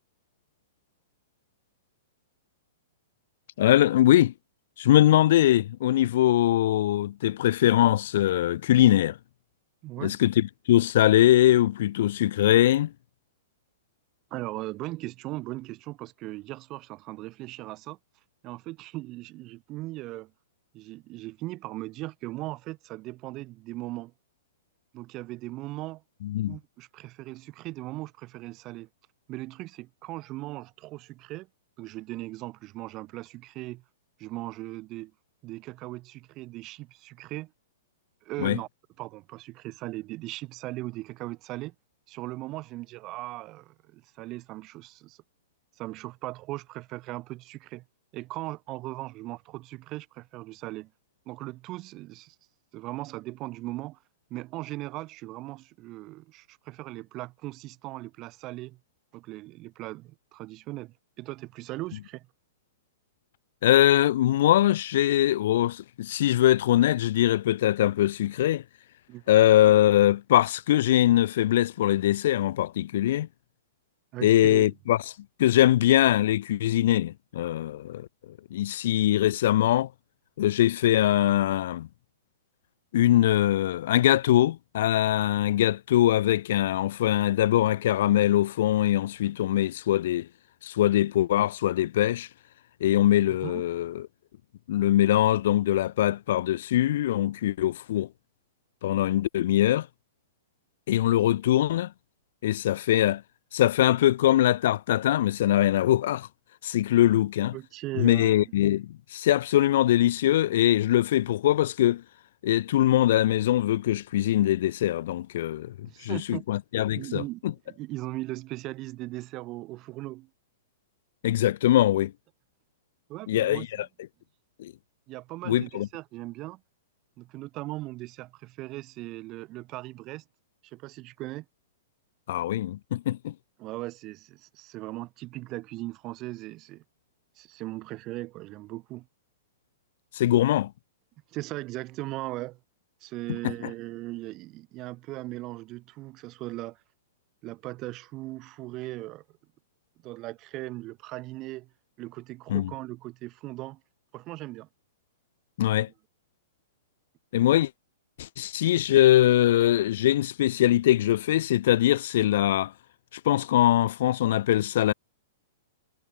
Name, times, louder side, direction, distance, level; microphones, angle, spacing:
voice 1, 3.6-4.3 4.8-9.2 10.0-12.9 26.2-26.6 38.4-38.6 63.6-68.6 69.3-73.3 74.2-75.0 75.4-78.1 78.5-79.9 80.4-81.9 82.9-90.3 90.6-92.3 92.8-94.1 94.7-98.1 98.8-99.9 100.9-101.9 102.4-103.2 103.5-106.3 106.6-107.6 107.9-112.0 112.4-117.5 121.2-122.1 123.3-123.9 124.6-124.7 125.4-125.9 132.3-133.3 140.1-140.7 143.4-143.5 152.5-152.7 155.6-155.9 157.3-157.7 158.2-162.7 163.2-164.9, left 13 dB, 60° left, 1.2 m, -22 dB
voice 2, 9.8-10.2 14.3-18.0 18.4-20.3 20.7-24.1 24.9-26.0 26.5-28.9 29.3-31.5 31.8-33.8 34.2-35.1 35.4-37.5 38.2-38.7 39.0-41.7 42.1-45.2 45.8-47.8 48.1-50.9 51.3-52.4 52.7-54.0 54.3-58.8 59.1-62.3 69.1-69.2 74.1-74.7 93.3-93.6 107.5-108.5 115.8-116.4 116.9-120.3 123.1-123.8 125.1-126.6 127.2-130.2 130.6-131.5 133.6-136.8 137.4-139.1 141.3-142.6 143.0-146.8 147.4-149.2 150.0-151.7 152.0-153.8 154.1-154.7, right 19 dB, 30° right, 2.2 m, -38 dB
hypercardioid pair, 150°, 0 cm